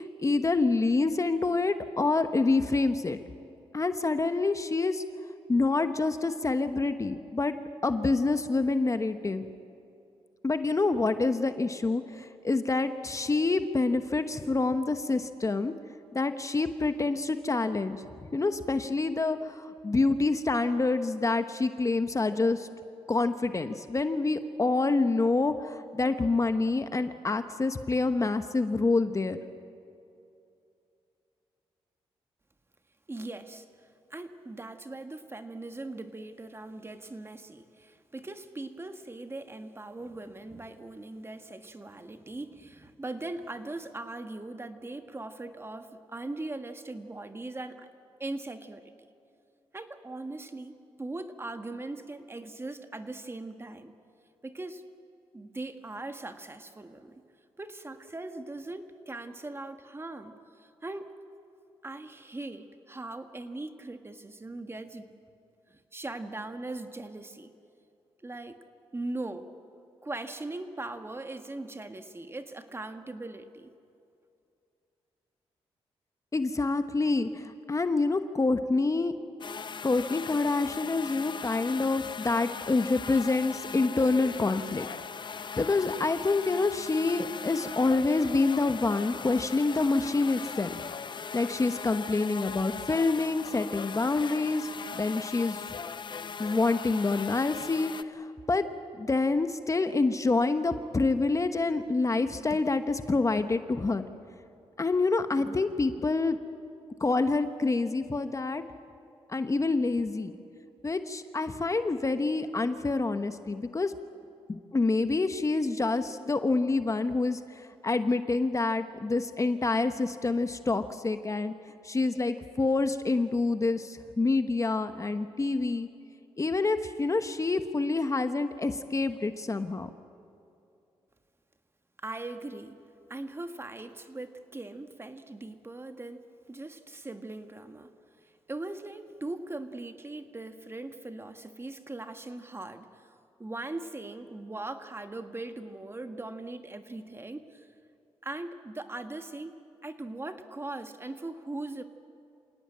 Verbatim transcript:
either leans into it or reframes it. And suddenly she is not just a celebrity but a businesswoman narrative. But you know what is the issue is that she benefits from the system that she pretends to challenge. You know, especially the beauty standards that she claims are just confidence, when we all know that money and access play a massive role there. Yes, and that's where the feminism debate around gets messy. Because people say they empower women by owning their sexuality, but then others argue that they profit off unrealistic bodies and insecurity. And honestly, both arguments can exist at the same time because they are successful women. But success doesn't cancel out harm. And I hate how any criticism gets shut down as jealousy. Like, no, questioning power isn't jealousy, it's accountability. Exactly. And you know, Courtney Courtney Kardashian is, you know, kind of that represents internal conflict. Because I think, you know, she is always been the one questioning the machine itself. Like she's complaining about filming, setting boundaries, then she's wanting normalcy, but then still enjoying the privilege and lifestyle that is provided to her. And you know, I think people call her crazy for that and even lazy, which I find very unfair, honestly, because maybe she is just the only one who is admitting that this entire system is toxic and she is like forced into this media and T V, even if you know she fully hasn't escaped it somehow. I agree. And her fights with Kim felt deeper than just sibling drama. It was like two completely different philosophies clashing hard. One saying work harder, build more, dominate everything, and the other saying at what cost and for whose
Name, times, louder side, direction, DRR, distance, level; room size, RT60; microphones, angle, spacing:
voice 1, 0.0-3.2 3.7-5.0 5.5-7.5 7.8-9.4 10.4-15.7 16.1-18.0 18.3-22.7 23.1-29.4 76.3-79.1 79.8-84.9 85.6-90.8 91.3-95.6 96.4-98.7 99.0-104.0 104.8-106.4 107.0-108.6 109.3-110.3 110.8-113.9 114.5-121.5 121.8-125.9 126.4-129.9, left 3 dB, 30° left, 9 dB, 1.1 m, -27 dB
voice 2, 33.1-33.6 34.1-47.9 48.2-48.9 49.7-53.9 54.4-54.8 55.3-57.2 57.6-61.1 61.8-65.1 65.7-67.5 68.2-68.6 68.9-69.5 70.0-73.7 132.0-132.8 133.1-136.2 136.5-137.9 138.2-143.1 143.4-147.7 148.2-151.8, right 2 dB, 25° right, 7 dB, 1.6 m, -40 dB
sound 1, 79.4-98.0, left 6 dB, 50° left, 0.8 m, -39 dB
27.0 x 18.0 x 8.8 m, 2.6 s
cardioid pair, 75°, 11 cm